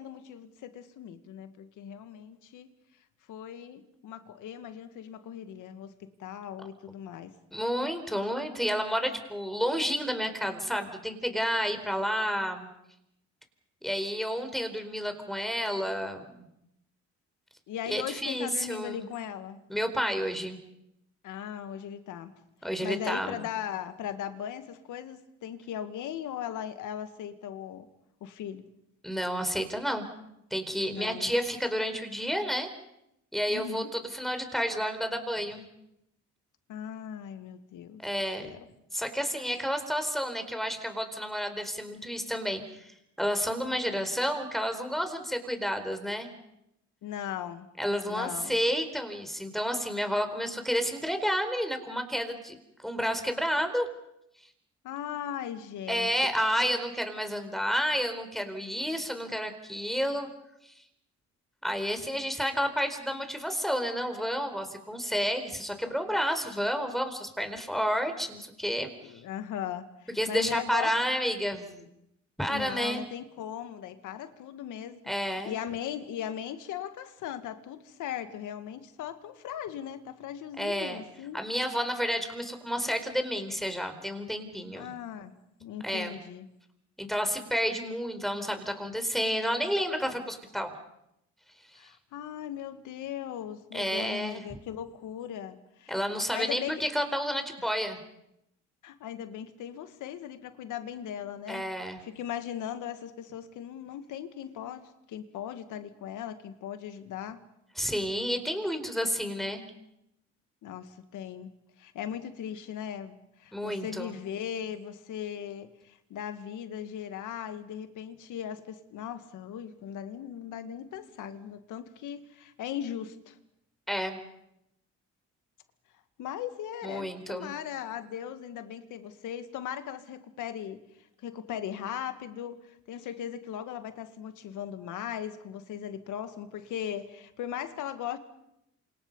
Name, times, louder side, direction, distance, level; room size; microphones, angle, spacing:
voice 1, 0.0-2.7 3.3-7.3 17.7-19.6 21.2-22.3 22.8-27.9 28.2-28.7 30.9-31.4 33.5-34.0 36.7-38.0 38.4-38.6 39.5-39.6 47.0-47.7 48.0-48.6 54.8-56.1 69.0-70.9 72.5-81.4 84.7-85.3 85.6-86.5 91.8-96.0 96.3-96.8 97.6-97.7 98.8-101.7 102.0-107.4 110.6-111.5 111.8-123.4 126.2-130.9 131.2-138.2, left 10 dB, 85° left, 1.9 m, -38 dB
voice 2, 7.5-12.7 13.8-16.4 17.9-19.1 19.7-20.6 22.6-23.4 29.0-30.1 30.5-32.7 33.3-35.6 38.0-38.5 38.9-46.3 47.8-52.6 52.8-53.9 55.9-60.3 61.6-68.9 70.2-71.9 72.4-73.0 75.1-75.5 80.6-81.0 81.3-84.9 85.8-86.2 87.0-90.7 93.7-94.5 95.9-98.0 101.5-102.0 107.8-109.6 113.5-114.1 123.9-124.2 126.8-127.5, equal, ahead, 4.4 m, -30 dB
28.0 x 26.5 x 5.5 m
cardioid pair, 90°, 30 cm